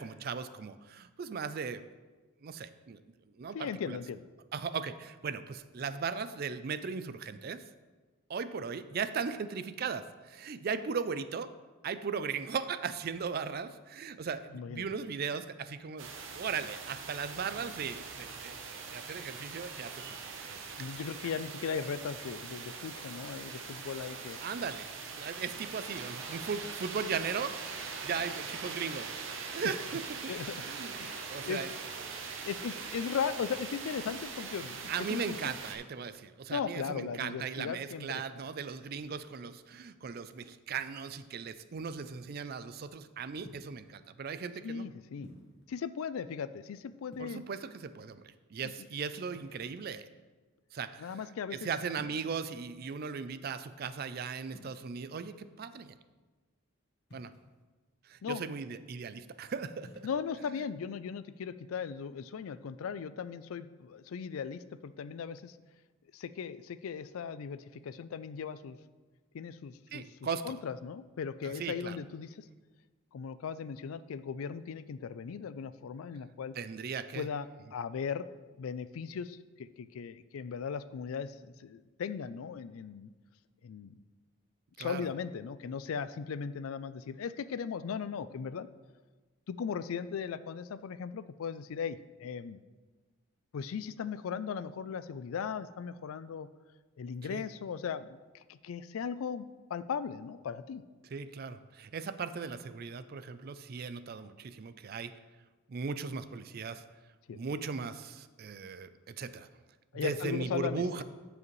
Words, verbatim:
como chavos, como, pues más de, no sé, ¿no? Sí, entiendo, entiendo. Oh, ok, bueno, pues las barras del Metro Insurgentes, hoy por hoy, ya están gentrificadas. Ya hay puro güerito, hay puro gringo haciendo barras. O sea, Muy vi bien. unos videos así como, órale, hasta las barras de, de, de hacer ejercicio ya se... Yo creo que ya ni siquiera hay retas de, de, de fútbol, ¿no? De fútbol ahí que... Ándale, es tipo así, un fútbol llanero, ya hay chicos gringos. O sea... Es, es, es raro, o sea, es interesante porque... A mí me encanta, eh, te voy a decir. O sea, no, a mí claro, eso me encanta. Y la mezcla, siempre. ¿no? De los gringos con los, con los mexicanos y que les, unos les enseñan a los otros. A mí eso me encanta. Pero hay gente que sí, no. Sí, sí. Sí se puede, fíjate, sí se puede. Por supuesto que se puede, hombre. Y es, y es lo increíble. O sea, nada más que a veces... se hacen amigos y, y uno lo invita a su casa allá en Estados Unidos. Oye, qué padre. Bueno... No, yo soy muy idealista. No, no, está bien. Yo no, yo no te quiero quitar el, el sueño. Al contrario, yo también soy, soy idealista, pero también a veces sé que, sé que esta diversificación también lleva sus, tiene sus, sus, sí, sus contras, ¿no? Pero que sí, es ahí claro. donde tú dices, como lo acabas de mencionar, que el gobierno tiene que intervenir de alguna forma en la cual Tendría que... pueda haber beneficios que, que, que, que en verdad las comunidades tengan, ¿no? En, en, en Claro. sólidamente, ¿no? Que no sea simplemente nada más decir, es que queremos, no, no, no, que en verdad, tú como residente de la Condesa, por ejemplo, que puedes decir, hey, eh, pues sí, sí están mejorando a lo mejor la seguridad, están mejorando el ingreso, sí. o sea, que, que sea algo palpable, ¿no? Para ti. Sí, claro. Esa parte de la seguridad, por ejemplo, sí he notado muchísimo que hay muchos más policías, sí, mucho más, eh, etcétera. Desde mi burbuja...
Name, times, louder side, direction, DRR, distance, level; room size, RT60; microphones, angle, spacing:
voice 1, 0.0-1.8 2.4-4.0 4.5-7.6 8.3-11.5 11.8-16.1 16.3-20.0 20.4-20.9 24.4-24.9 25.2-29.2 29.5-30.3 30.6-31.0 31.3-31.7 32.3-32.5 34.9-44.9 47.2-50.1 50.7-51.1 51.5-56.0 57.1-57.3 58.1-60.1 69.9-70.5 71.4-72.0 76.6-77.3 84.8-85.1 97.3-97.4 101.1-105.1 105.7-106.8 107.3-109.5 109.9-111.0, right 5 dB, 45° right, 12 dB, 0.4 m, -38 dB
voice 2, 3.5-4.3 14.5-14.8 20.8-24.4 29.6-29.7 30.3-30.6 31.0-31.6 32.5-35.5 36.5-38.2 44.6-45.3 45.7-47.4 48.6-48.7 51.0-51.7 58.2-58.4 60.0-65.6 66.1-68.8 69.3-70.0 70.4-72.5 73.1-76.5 77.1-78.3 78.6-83.1 83.6-84.0 84.8-88.7 89.5-92.6 93.5-96.5 97.0-100.8 107.3-107.4 109.9-111.0, left 6 dB, 90° left, 14 dB, 0.4 m, -38 dB
sound 1, 16.0-35.7, right 5 dB, 65° right, 0.9 m, -42 dB
sound 2, 43.5-43.9 45.2-45.7 47.1-47.7 49.3-50.1 51.9-52.5 54.5-54.8 57.1-57.6 59.8-60.2, equal, 55° left, 1.4 m, -54 dB
13.5 x 5.0 x 3.2 m, 1.3 s
head